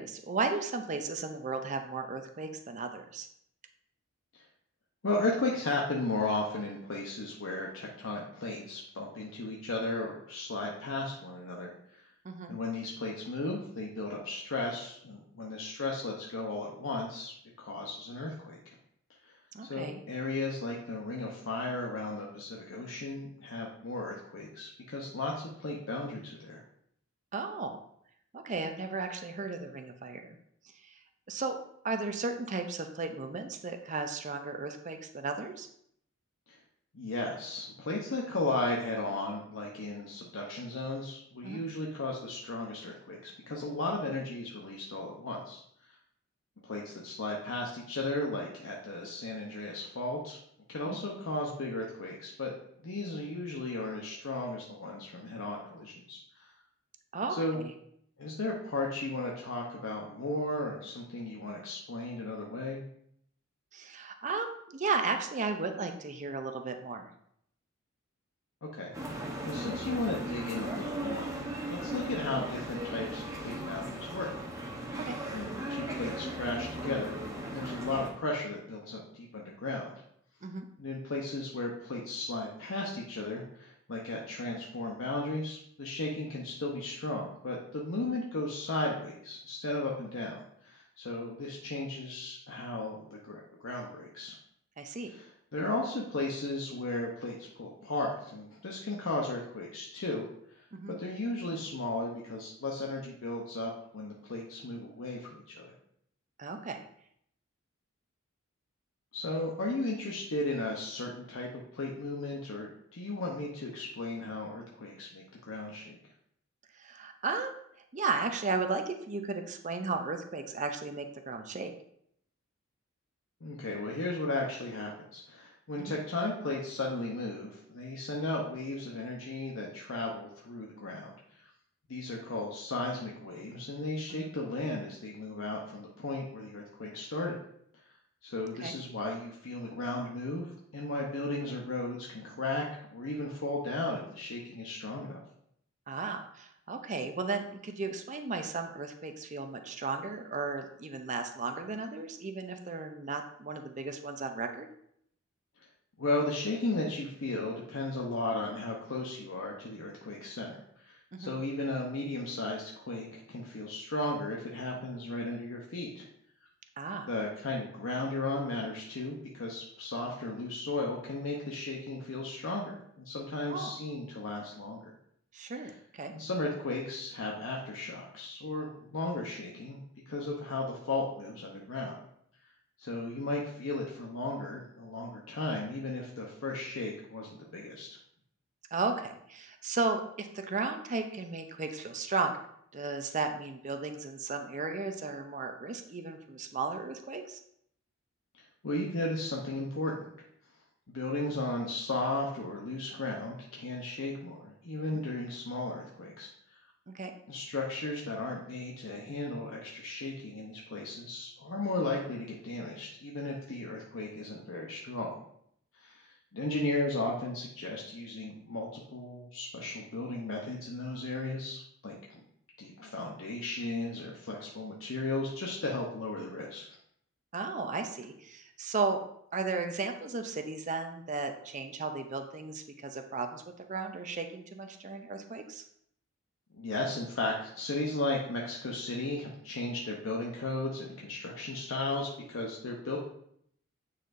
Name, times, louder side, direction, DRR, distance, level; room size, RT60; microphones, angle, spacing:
voice 1, 0.0-3.3 12.2-12.6 19.5-20.0 27.3-27.8 28.3-30.4 30.8-31.0 31.3-31.6 31.8-35.7 41.4-41.6 50.9-51.0 57.1-57.7 63.7-67.1 75.0-75.2 80.4-80.7 94.8-95.1 100.7-101.0 106.4-106.8 116.7-117.5 117.9-121.7 125.8-126.0 134.1-134.3 138.6-138.7 145.9-154.7 161.1-161.3 166.8-167.1 173.5-173.8 175.3-176.1 188.7-192.4 192.7-197.4 204.9-205.0 206.9-207.1 227.3-229.0 229.3-235.6, right 4 dB, 35° right, 6 dB, 0.5 m, -35 dB
voice 2, 5.0-12.1 12.5-18.6 19.2-19.4 19.6-26.6 36.5-36.6 36.9-45.6 45.9-46.0 46.6-50.4 50.7-52.5 52.8-56.5 57.4-57.6 58.2-62.8 68.7-71.4 71.7-74.3 75.3-77.2 77.5-79.9 80.8-94.4 95.0-100.7 101.0-105.7 109.1-116.0 123.4-131.5 131.9-137.3 138.2-142.6 142.9-145.2 156.0-166.0 167.1-174.8 176.1-179.8 180.1-182.0 182.8-187.9 198.6-200.1 200.9-206.6 207.3-215.1 215.8-222.2 222.6-226.6 236.5-243.0, left 2 dB, 80° left, -1 dB, 0.8 m, -35 dB
sound 1, 68.9-78.1, right 1 dB, 15° right, 0.9 m, -37 dB
9.3 x 4.2 x 2.6 m, 0.69 s
head